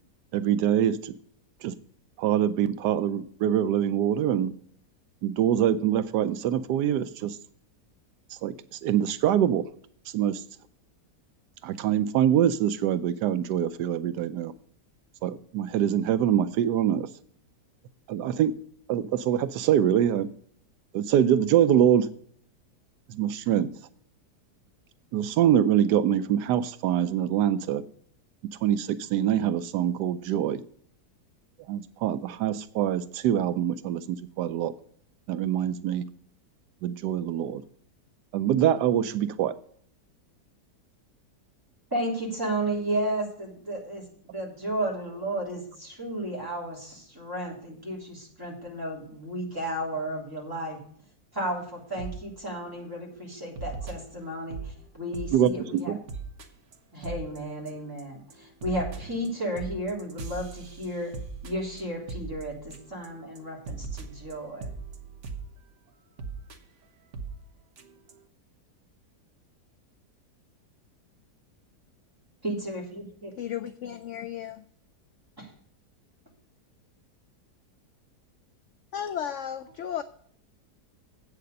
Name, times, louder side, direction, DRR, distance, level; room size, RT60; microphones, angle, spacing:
voice 1, 0.3-1.1 1.6-1.7 2.2-4.5 5.2-7.4 8.4-9.6 10.1-10.4 11.6-14.5 15.2-17.1 18.1-18.5 18.9-20.3 20.9-22.1 23.1-23.7 25.1-27.8 28.6-30.6 31.7-34.7 35.3-36.1 36.8-37.6 38.3-39.5 55.3-56.0, right 10 dB, 80° right, 13 dB, 1.1 m, -24 dB
voice 2, 41.9-50.8 51.3-55.9 56.9-61.1 61.4-64.7 72.4-73.3 75.4-75.5, right 1 dB, 10° right, -3 dB, 3.1 m, -33 dB
sound 1, 52.0-52.2 52.6-52.9 53.6-54.7 55.1-55.5 55.8-55.9 56.1-56.5 56.7-56.8 57.0-57.4 57.7-58.0 58.3-63.1 63.4-63.5 63.7-65.5 66.2-66.6 67.1-67.4 67.8-67.9 68.1-68.2, right 4 dB, 50° right, 1.3 m, -38 dB
voice 3, 73.4-74.7 78.9-80.0, left 9 dB, 70° left, 10 dB, 0.7 m, -34 dB
8.4 x 6.8 x 6.5 m, 0.62 s
omnidirectional pair, 1.8 m